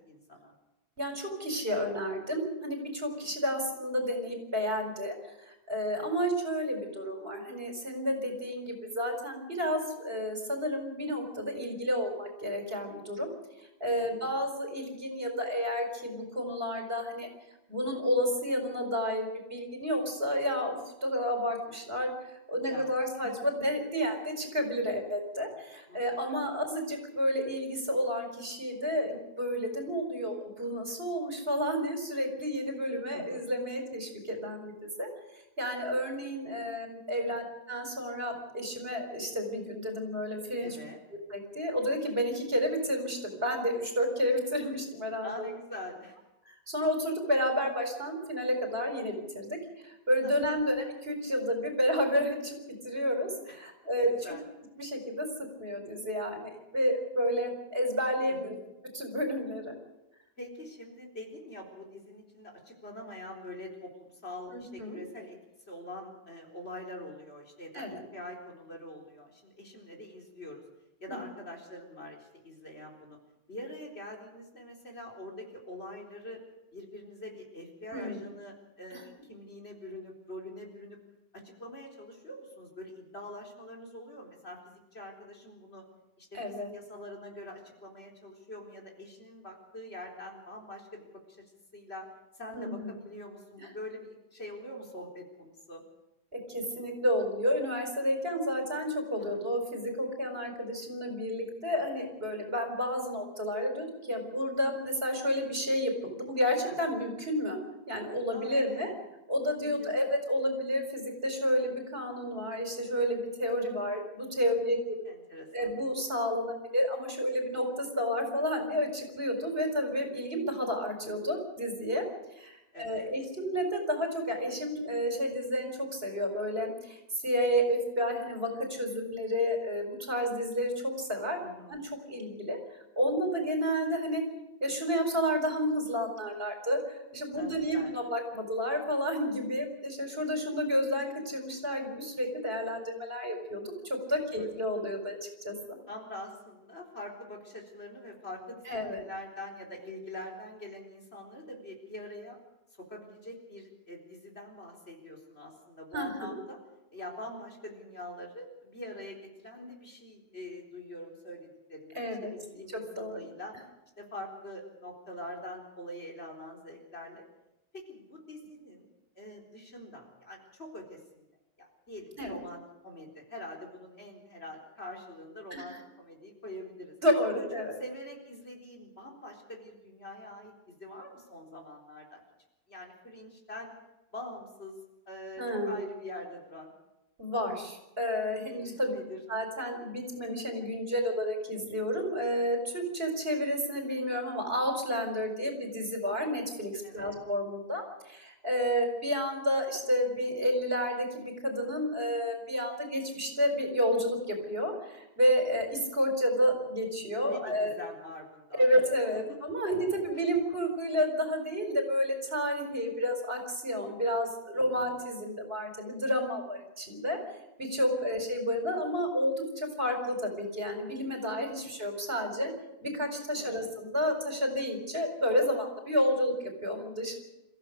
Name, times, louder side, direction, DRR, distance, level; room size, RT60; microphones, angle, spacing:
voice 1, 0.1-0.5 3.2-3.3 6.0-6.1 13.9-14.3 22.7-23.0 23.2-23.3 25.9-26.0 26.3-26.4 33.1-33.4 37.2-37.3 40.6-41.0 45.2-46.2 50.2-50.3 53.5-53.6 54.1-54.4 58.3-58.5 60.4-65.4 65.7-70.6 71.0-73.2 73.5-76.4 76.7-81.0 81.3-85.8 86.2-91.4 91.7-92.1 92.4-95.8 99.2-99.4 106.6-106.8 108.3-108.9 109.6-110.1 115.1-115.7 122.7-123.1 131.4-131.8 137.3-137.9 144.4-144.5 145.9-152.4 152.8-156.6 156.9-163.6 164.0-167.2 167.7-168.9 169.2-171.3 171.6-176.9 177.3-182.2 182.7-183.7 184.1-184.8 185.1-186.7 188.5-189.2 196.8-197.2 207.2-208.7 209.3-209.4 209.6-209.7 210.1-210.3 214.7-214.9 221.5-221.7 223.3-223.7, left 1 dB, 75° left, 0 dB, 4.4 m, -44 dB
voice 2, 1.0-5.1 5.4-13.3 13.6-17.3 17.7-35.1 35.3-40.8 41.3-45.5 46.4-49.6 49.8-52.6 52.8-54.4 54.8-55.3 55.6-58.5 58.9-59.7 64.5-65.0 67.7-68.0 71.1-71.2 77.9-78.2 78.9-79.0 86.3-86.7 92.5-92.9 93.6-93.7 96.3-107.6 107.9-108.9 109.3-114.9 115.5-122.0 122.3-131.4 131.7-131.8 132.1-132.6 133.0-134.2 134.6-145.1 145.4-145.8 148.7-149.0 155.9-156.3 161.9-162.3 162.7-163.2 172.2-172.4 175.5-175.6 177.0-177.7 185.4-185.8 187.2-188.9 189.3-207.7 208.6-217.2 217.6-222.5 222.8-227.2, equal, 65° right, 4 dB, 4.7 m, -31 dB
27.0 x 15.0 x 6.6 m, 0.92 s
omnidirectional pair, 1.1 m